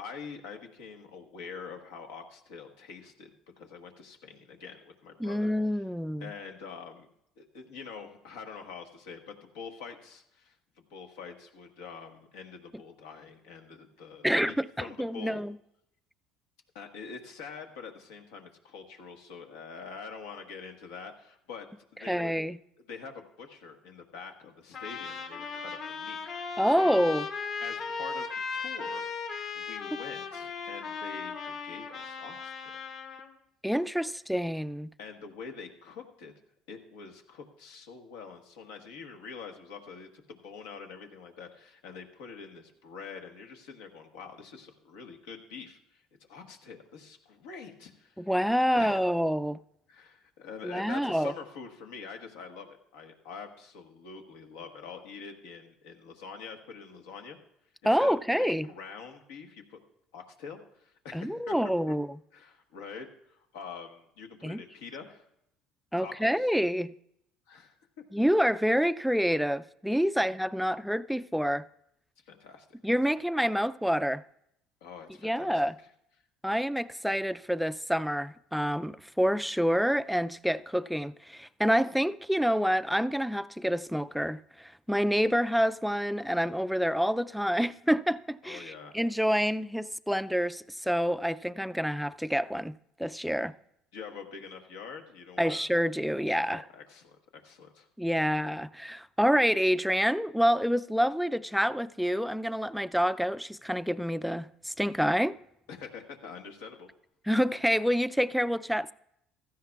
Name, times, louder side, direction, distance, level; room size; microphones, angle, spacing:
voice 1, 0.0-3.3 3.6-5.5 6.2-7.1 7.4-15.4 16.7-21.7 21.9-22.3 22.9-27.0 27.6-28.3 28.5-32.7 35.0-36.3 36.7-46.0 46.3-48.3 48.7-49.1 49.9-57.4 58.0-59.8 60.1-61.5 61.9-62.0 62.3-65.2 66.0-66.3 67.5-67.7 70.2-70.3 72.3-72.7 74.8-75.7 88.4-88.9 93.3-93.4 93.9-95.7 96.4-97.9 105.7-106.9, left 5 dB, 85° left, 1.4 m, -45 dB
voice 2, 5.2-6.3 14.2-15.5 22.1-22.6 26.6-27.3 33.6-34.9 48.2-49.6 50.6-51.3 57.9-58.7 61.1-62.1 64.4-64.6 65.9-66.9 68.1-71.7 72.8-74.2 75.2-75.8 76.4-93.5 95.4-96.6 98.0-105.3 107.3-108.9, equal, ahead, 0.4 m, -27 dB
Trumpet, 24.7-33.3, left 5 dB, 60° left, 2.1 m, -37 dB
16.0 x 13.0 x 2.4 m
supercardioid pair, 85°, 0 cm